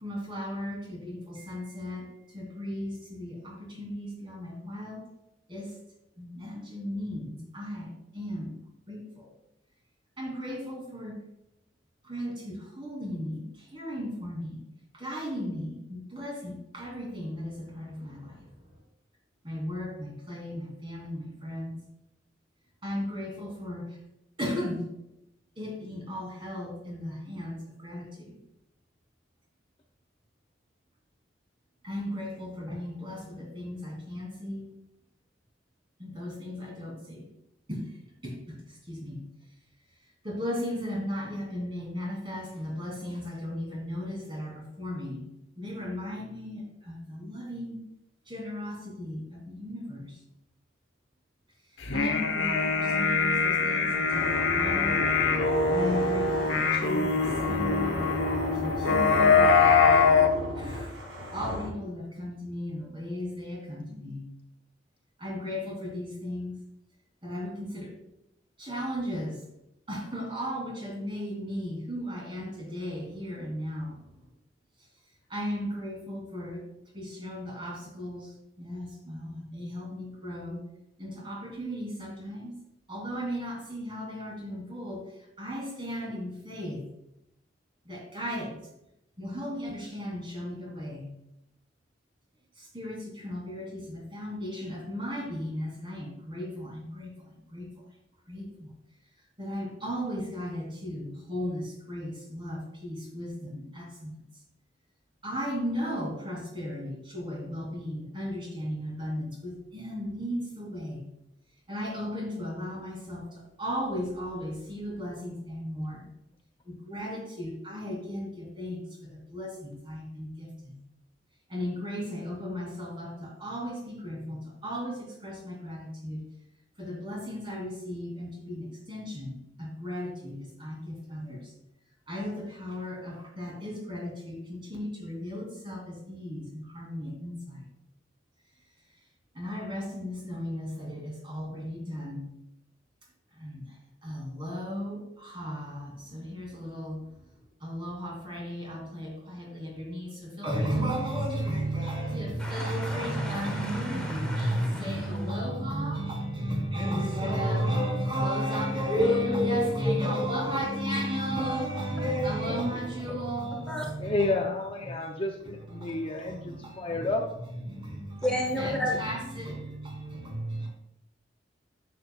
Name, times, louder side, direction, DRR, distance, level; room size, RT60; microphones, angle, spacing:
voice 1, 0.0-2.1 2.3-5.1 5.5-5.7 6.2-8.5 8.9-9.0 10.2-11.1 12.1-13.4 13.7-14.6 14.9-18.3 19.4-21.8 22.8-23.8 24.4-24.9 25.6-28.4 31.8-34.7 36.0-37.2 37.7-37.8 38.2-38.6 38.9-39.2 40.2-45.2 45.6-47.8 48.3-50.1 51.9-55.0 55.7-58.1 58.6-59.4 60.6-60.9 61.3-64.2 65.2-66.5 67.2-67.9 68.6-69.3 69.9-74.0 75.3-76.6 76.9-78.3 78.6-80.6 81.0-82.5 82.9-85.0 85.4-86.8 87.9-88.5 89.2-91.0 92.7-97.1 97.5-97.7 98.3-98.7 99.4-104.1 105.2-111.0 111.7-113.2 113.6-116.1 116.7-118.8 119.3-120.7 121.5-126.2 126.8-131.4 132.1-137.6 139.4-142.2 143.4-143.6 144.0-147.0 147.6-164.2 165.8-167.1 167.7-168.2 168.6-170.7, equal, 25° right, -1 dB, 2.7 m, -35 dB
sound 1, 51.8-60.3, left 5 dB, 80° left, 1.0 m, -23 dB
sound 2, 54.1-61.7, equal, 85° right, 2.5 m, -34 dB
voice 2, 151.9-152.2 155.9-156.2 160.9-161.2 164.0-167.3, left 2 dB, 30° left, 2 dB, 0.6 m, -32 dB
voice 3, 152.4-155.3 158.9-159.9 163.7-163.9 168.2-169.0, left 1 dB, 5° left, -2 dB, 1.3 m, -30 dB
10.5 x 7.6 x 2.3 m, 0.86 s
head